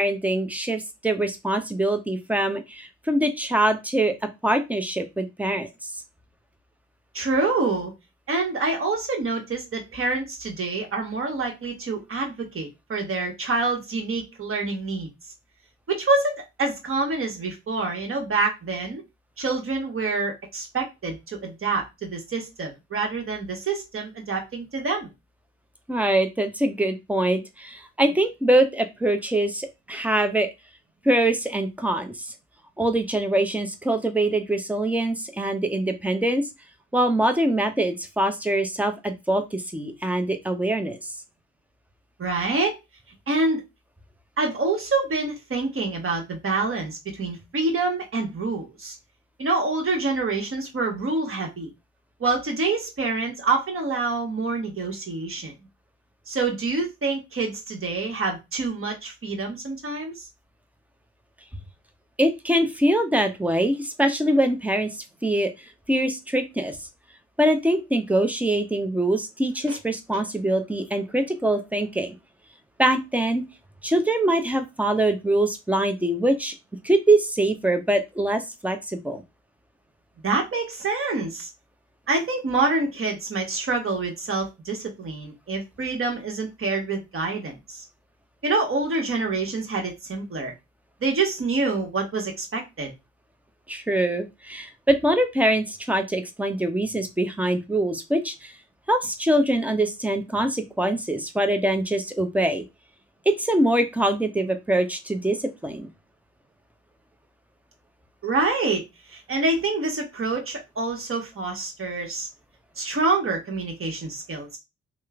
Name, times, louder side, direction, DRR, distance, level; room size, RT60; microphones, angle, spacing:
voice 1, 0.0-4.2 4.4-5.7 25.9-30.5 31.0-32.2 32.8-36.5 36.9-41.0 62.2-65.5 65.9-66.8 67.4-72.2 72.8-73.4 73.8-76.5 76.8-79.2 93.7-98.5 98.9-102.6 103.3-105.4 105.6-105.9, right 1 dB, 5° right, 7 dB, 0.6 m, -23 dB
voice 2, 7.1-7.9 8.3-15.1 15.9-19.0 19.4-25.1 42.2-42.8 43.3-43.6 44.4-48.9 49.4-51.7 52.2-55.5 56.3-60.3 69.7-69.8 80.2-81.5 82.1-87.8 88.4-90.5 91.0-92.9 108.2-108.8 109.1-112.3 112.8-114.6, right 3 dB, 40° right, 2 dB, 1.1 m, -26 dB
2.9 x 2.1 x 2.3 m, 0.23 s
hypercardioid pair, 45°, 35 cm